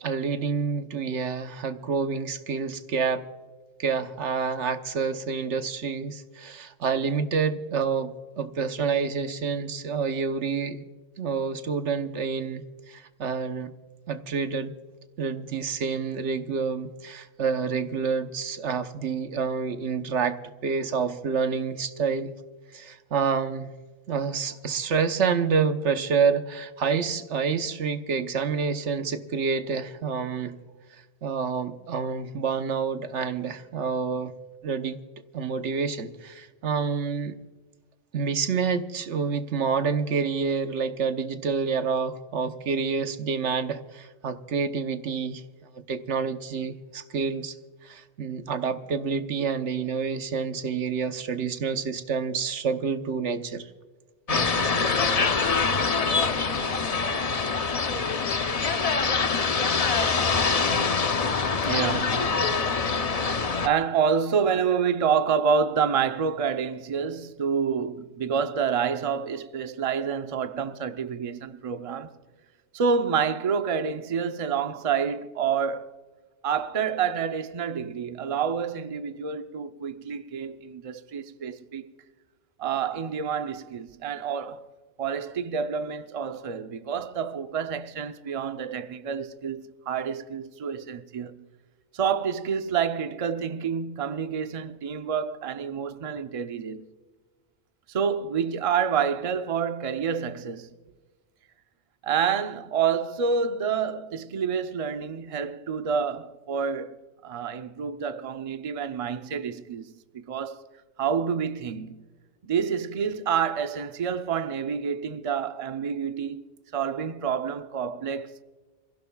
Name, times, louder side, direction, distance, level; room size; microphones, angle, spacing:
voice 1, 0.0-3.2 3.8-10.8 11.2-13.7 14.1-14.7 15.2-22.3 22.7-23.7 24.1-30.6 31.2-34.3 34.6-35.0 35.3-37.4 38.1-45.4 45.7-47.5 47.8-53.7 54.3-55.1 60.0-60.1, right 5 dB, 85° right, 1.3 m, -28 dB
sound 1, 54.3-63.7, left 4 dB, 40° left, 0.7 m, -24 dB
voice 2, 61.6-62.3 63.6-72.1 72.7-75.9 76.4-81.9 82.6-84.7 85.0-91.5 91.9-96.9 97.9-100.7 102.0-110.6 111.0-112.0 112.4-116.4 116.7-118.3, right 7 dB, 35° right, 0.6 m, -28 dB
28.0 x 15.5 x 2.3 m
omnidirectional pair, 1.2 m